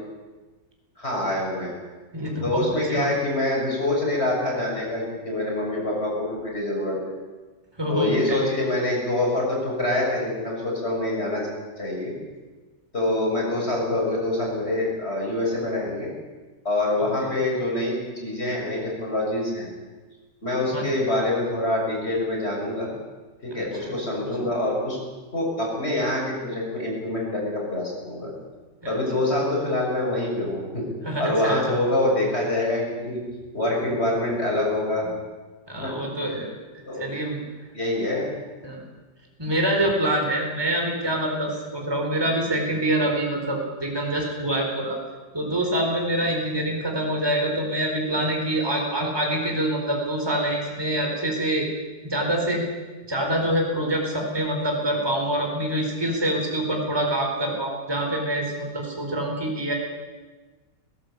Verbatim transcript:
हाँ, आए होंगे। ये तो तो बहुत उसमें अच्छी क्या है बात है। कि मैं अभी सोच नहीं रहा था जाने का, क्योंकि मेरे मम्मी पापा को भी मेरी जरूरत है। तो ये ओके। सोच के मैंने एक दो ऑफर तो ठुकराए थे, लेकिन अब सोच रहा हूँ नहीं, जाना चाहिए। तो मैं दो साल तो अगले दो साल मेरे यूएसए में रहेंगे। और वहाँ ओके। पे जो नई चीजें हैं, नई टेक्नोलॉजीज हैं, मैं हाँ उसके जी। बारे में थोड़ा डिटेल में जानूंगा। ठीक है, उसको समझूंगा और उसको अपने यहाँ के प्रोजेक्ट में इम्प्लीमेंट करने का प्रयास करूंगा। तो अभी दो अच्छा। साल तो फिलहाल मैं वहीं पे हूँ। और अच्छा वहाँ जो अच्छा। होगा वो देखा जाएगा, क्योंकि वर्क इन्वायरमेंट अलग होगा, है हाँ ना। वो तो है। तो चलिए। यही है। हाँ, मेरा जो प्लान है, मैं अभी क्या मतलब सोच रहा हूँ, मेरा भी सेकंड ईयर अभी मतलब एकदम जस्ट हुआ है पूरा। तो दो साल में मेरा इंजीनियरिंग खत्म हो जाएगा, तो मैं अभी प्लान है कि आ, आ, आगे के जो मतलब दो साल हैं इसमें अच्छे से ज्यादा से ज्यादा जो है प्रोजेक्ट्स अपने मतलब कर पाऊँ, और अपनी जो स्किल्स है उसके ऊपर थोड़ा काम कर पाऊँ, जहाँ पे मैं इस मतलब सोच रहा हूँ कि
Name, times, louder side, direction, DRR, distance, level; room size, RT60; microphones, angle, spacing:
voice 1, 1.0-1.7 2.4-7.0 7.9-11.5 11.8-12.1 12.9-16.1 16.7-19.7 20.4-22.9 23.4-25.0 25.3-28.3 28.9-30.8 31.2-33.2 33.5-35.0 35.8-35.9 36.9-37.1 37.7-38.3, left 1 dB, 35° left, -3 dB, 6.9 m, -25 dB
voice 2, 2.1-3.1 7.8-8.6 17.0-17.3 20.7-21.0 23.5-24.0 28.8-29.0 31.0-31.6 35.7-36.6 37.0-37.4 38.6-38.8 39.4-45.0 45.3-51.7 52.0-52.6 53.1-59.7, right 1 dB, 15° right, 0 dB, 4.3 m, -26 dB
19.0 x 18.0 x 8.2 m, 1.3 s
omnidirectional pair, 1.9 m